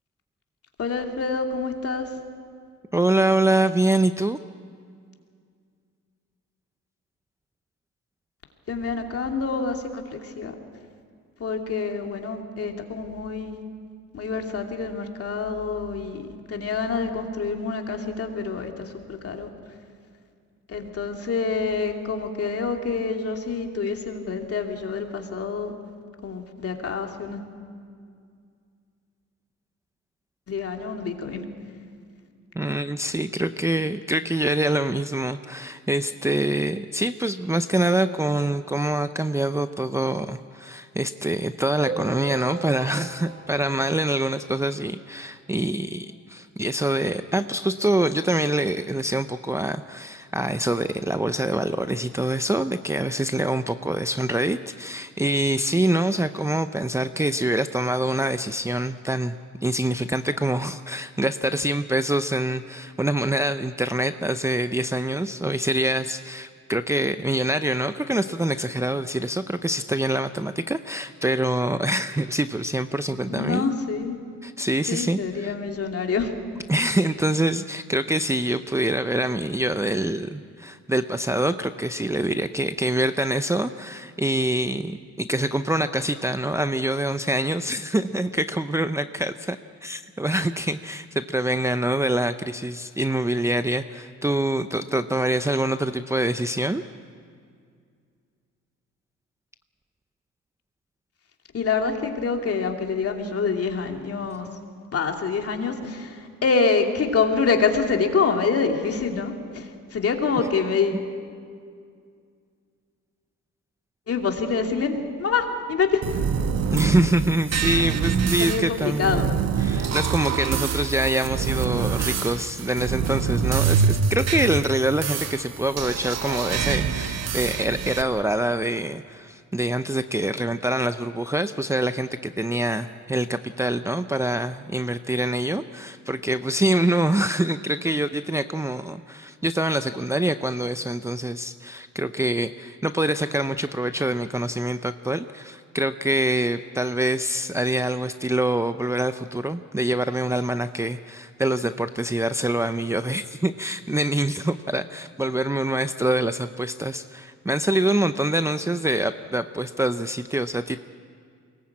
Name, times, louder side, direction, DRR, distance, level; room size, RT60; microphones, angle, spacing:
voice 1, 0.8-2.1 8.7-10.5 11.4-13.6 14.1-19.5 20.7-25.7 26.2-27.5 30.5-31.4 73.3-74.2 74.9-76.3 101.5-104.5 104.9-111.1 114.1-116.2 118.4-119.3, left 5 dB, 50° left, 3 dB, 2.7 m, -26 dB
voice 2, 2.9-4.4 32.5-73.7 74.4-75.5 76.7-89.6 89.8-96.8 116.7-119.4 119.6-160.8, right 1 dB, 10° right, 9 dB, 0.6 m, -25 dB
sound 1, 41.8-44.7 45.2-45.3 45.5-45.6 45.9-46.0 46.9-47.0 47.4-47.5, right 3 dB, 30° right, 3.4 m, -36 dB
sound 2, 116.0-128.0, right 6 dB, 60° right, 1.2 m, -25 dB
23.0 x 19.0 x 8.6 m, 2.2 s
cardioid pair, 90°, 30 cm